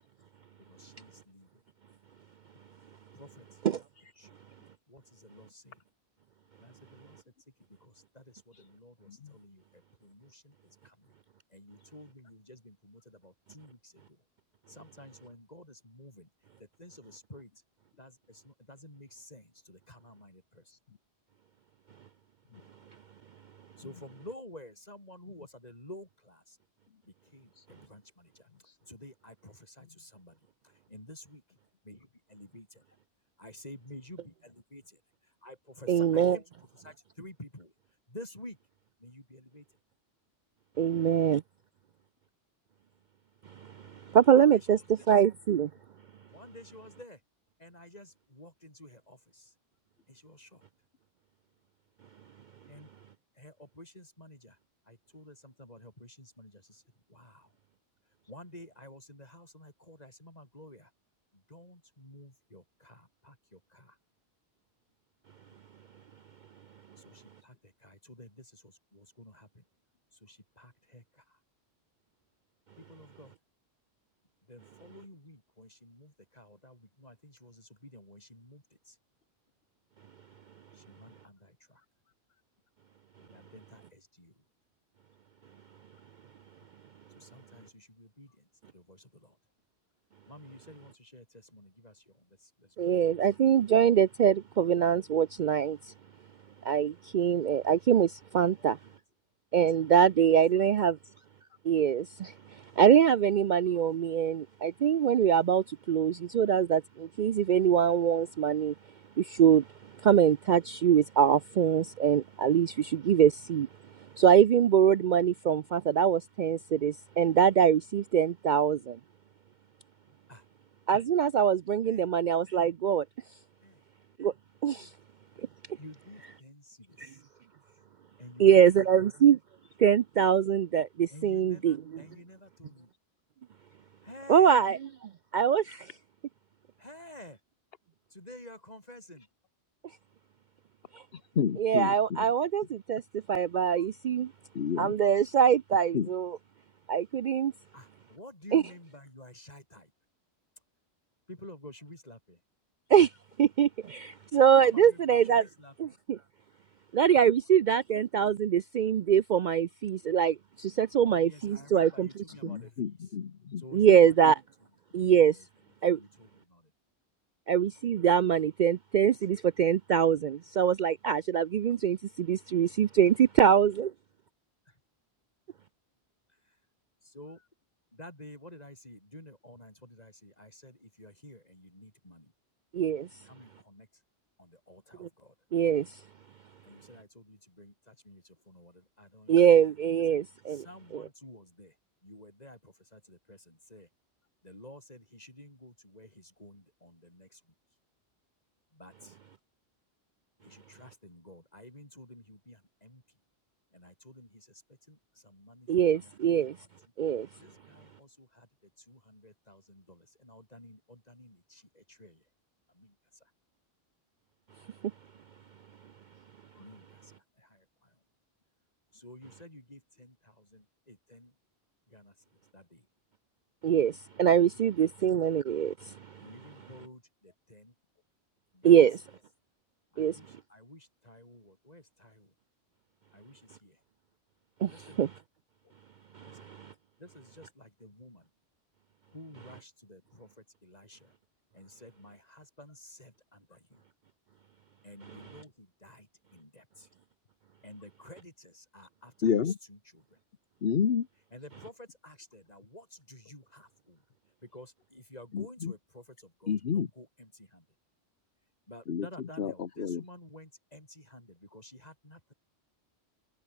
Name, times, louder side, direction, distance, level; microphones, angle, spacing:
voice 1, 0.6-1.6 3.1-3.6 4.2-4.3 4.9-5.8 6.6-7.2 7.6-11.1 11.5-14.2 14.7-16.3 16.6-17.5 18.0-20.7 23.8-26.6 27.0-28.5 28.9-31.6 31.9-33.0 33.4-35.0 35.4-36.4 36.7-37.7 38.1-38.6 39.0-39.7 44.2-45.1 46.3-47.2 47.6-49.5 50.1-50.6 52.7-52.9 53.3-54.6 54.9-56.8 57.1-57.5 58.3-60.9 61.3-64.0 67.0-69.6 70.1-71.4 72.8-73.4 74.5-79.0 80.7-81.8 83.2-84.4 87.1-89.4 90.3-92.9 98.6-98.7 100.2-100.3 100.6-100.7 103.1-103.2 120.3-120.5 121.9-122.1 123.6-123.8 124.8-124.9 125.8-127.2 128.2-128.6 131.1-132.9 134.0-134.6 136.8-137.4 138.1-139.3 147.7-149.9 151.3-152.4 154.6-156.0 161.0-163.0 163.6-164.2 164.6-164.7 165.3-165.5 165.9-166.7 176.3-176.6 177.1-177.4 177.9-182.3 183.2-184.0 184.4-185.4 186.6-189.6 190.5-191.8 192.0-193.9 194.4-197.5 198.7-199.2 200.4-203.2 203.7-206.7 207.4-212.3 212.7-213.3 216.6-218.0 218.9-221.3 221.9-222.9 224.3-224.7 226.2-227.8 228.5-228.9 229.9-232.3 233.1-233.8 234.7-235.0 236.2-236.5 237.0-238.3 239.1-241.1 241.5-243.9 244.8-246.9 247.6-250.2 251.3-254.0 254.4-257.7 258.7-262.3, left 1 dB, 40° left, 7.1 m, -51 dB
voice 2, 35.9-36.4 40.8-41.4 44.1-44.8 45.1-45.7 92.8-95.8 96.6-98.8 99.5-101.0 101.6-102.3 102.8-108.7 109.2-109.6 110.0-113.7 114.2-119.0 120.9-123.0 124.2-124.3 124.6-124.9 128.4-129.4 129.8-131.8 134.3-134.8 135.3-135.9 140.9-141.0 141.6-143.0 143.3-144.3 144.8-146.3 146.9-147.5 148.5-148.6 152.9-153.1 153.4-155.4 155.8-156.2 156.9-162.1 163.7-164.3 164.9-165.4 165.8-166.0 167.5-173.9 182.7-183.1 185.0-185.1 185.5-185.9 189.3-190.6 205.7-206.6 207.0-207.3 223.6-225.9 228.6-229.0 230.0-230.2 234.6-234.7 235.0-235.1 236.2-236.7, right 9 dB, 55° right, 0.6 m, -23 dB
voice 3, 141.1-142.3 144.5-145.0 145.9-146.1 162.4-164.0 249.2-249.6 250.6-251.1 255.3-255.7 256.5-256.9 258.9-259.1 259.4-260.0, left 7 dB, 65° left, 1.2 m, -31 dB
omnidirectional pair, 1.1 m